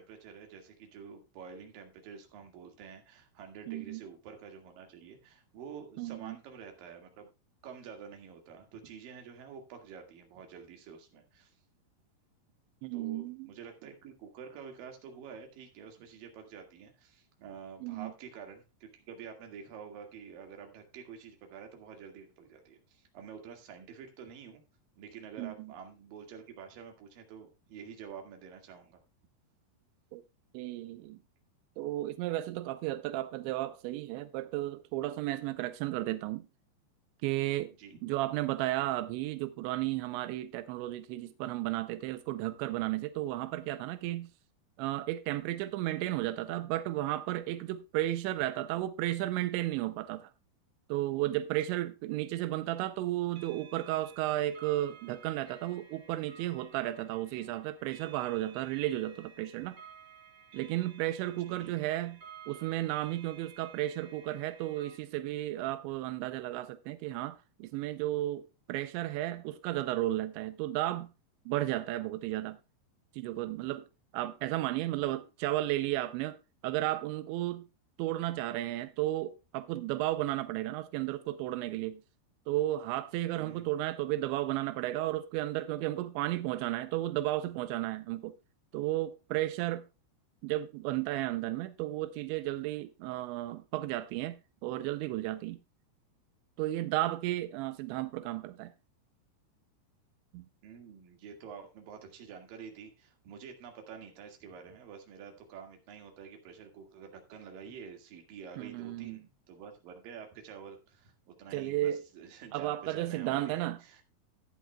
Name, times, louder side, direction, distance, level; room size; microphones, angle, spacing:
voice 1, 0.0-7.3 7.6-11.5 12.9-24.6 24.9-29.0 37.8-38.0 61.3-61.8 83.4-83.7 100.6-114.0, right 6 dB, 60° right, 3.4 m, -48 dB
voice 2, 3.7-4.0 6.0-6.4 12.8-13.5 17.8-18.1 25.4-25.7 30.1-30.2 30.5-31.2 31.8-36.5 37.2-37.7 38.0-44.3 44.8-50.3 50.9-59.8 60.5-62.2 62.5-71.1 71.5-72.6 73.1-73.9 74.1-76.4 76.6-77.7 78.0-82.0 82.5-88.4 88.7-89.9 90.4-95.6 96.6-98.7 100.3-100.4 108.6-109.2 111.5-112.0 112.5-113.8, right 15 dB, 85° right, 3.0 m, -33 dB
sound 1, 51.6-51.7 53.3-65.0, right 6 dB, 35° right, 3.9 m, -54 dB
15.0 x 10.0 x 2.3 m
omnidirectional pair, 5.1 m